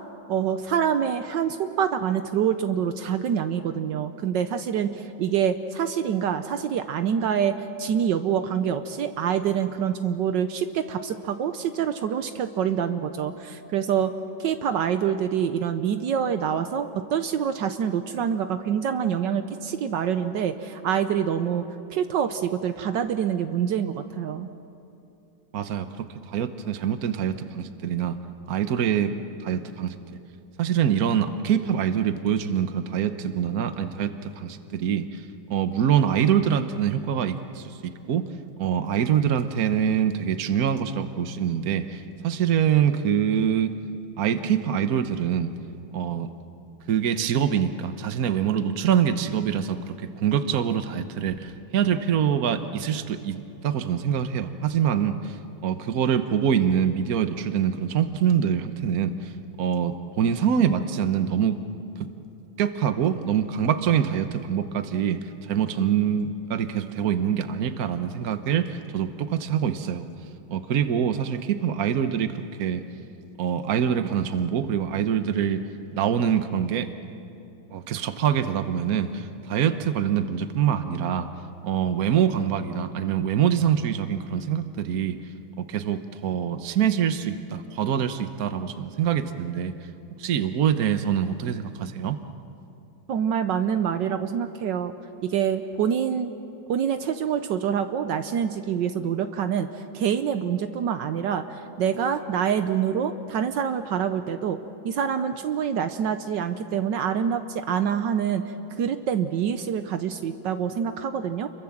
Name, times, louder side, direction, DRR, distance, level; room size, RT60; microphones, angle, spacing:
voice 1, 0.3-7.5 7.8-14.1 14.4-21.6 21.9-24.5 93.1-94.9 95.2-96.3 96.7-108.4 108.8-111.5, right 8 dB, 75° right, 9 dB, 1.4 m, -26 dB
voice 2, 25.5-28.2 28.5-29.1 29.4-30.0 30.6-35.2 35.5-38.3 38.6-43.8 44.2-45.5 45.9-46.3 46.9-55.4 55.6-59.3 59.6-61.6 62.6-70.1 70.5-72.8 73.4-75.6 75.9-76.9 77.7-81.3 81.6-85.2 85.6-89.7 90.2-92.2, right 8 dB, 55° right, 10 dB, 1.4 m, -25 dB
29.5 x 23.0 x 7.3 m, 2.7 s
omnidirectional pair, 2.0 m